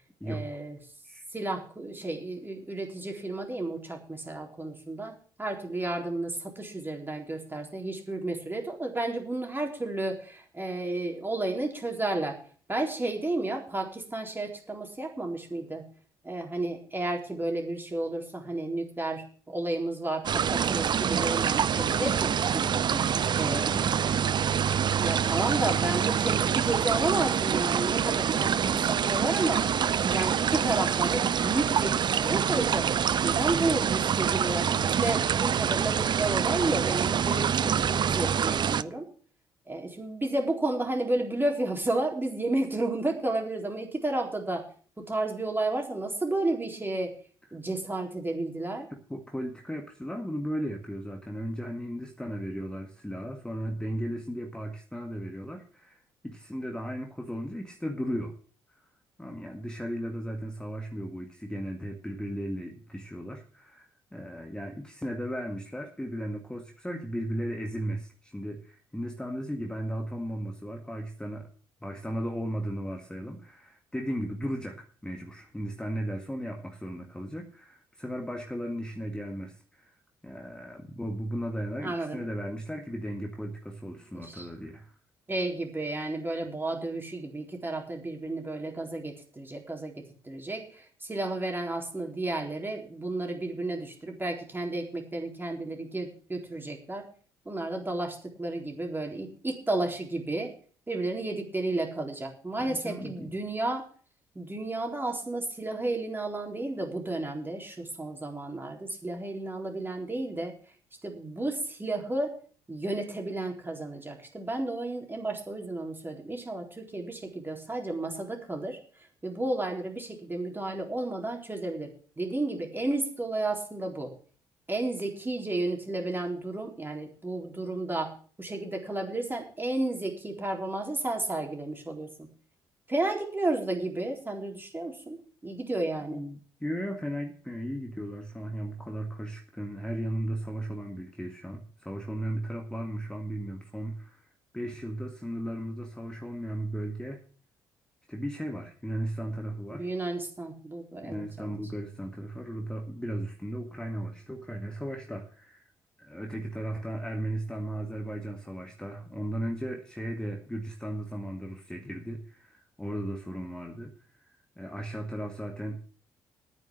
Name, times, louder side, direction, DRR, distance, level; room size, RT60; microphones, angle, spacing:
voice 1, 0.2-0.8 1.3-5.1 5.4-12.4 12.7-15.8 16.2-22.9 23.4-23.9 25.0-29.7 30.0-32.9 33.2-39.1 39.7-44.7 45.0-47.1 47.5-48.9 81.8-82.2 84.1-84.5 85.3-97.1 97.5-100.5 100.9-103.9 104.4-110.5 111.0-112.3 112.7-118.8 119.2-124.1 124.7-128.1 128.4-132.1 132.9-135.2 135.4-136.2 149.7-151.5, right 2 dB, 20° right, 2 dB, 4.0 m, -32 dB
sound 1, 20.2-38.8, right 8 dB, 40° right, 0.5 m, -26 dB
voice 2, 22.8-24.2 48.9-58.3 58.7-58.8 59.2-71.5 71.8-80.0 80.2-84.9 102.6-103.3 136.1-144.3 144.5-147.2 148.1-149.9 151.0-155.7 156.0-163.9 164.2-165.8, equal, 5° left, 3 dB, 1.9 m, -36 dB
10.0 x 9.2 x 7.6 m, 0.43 s
hypercardioid pair, 50°, 11 cm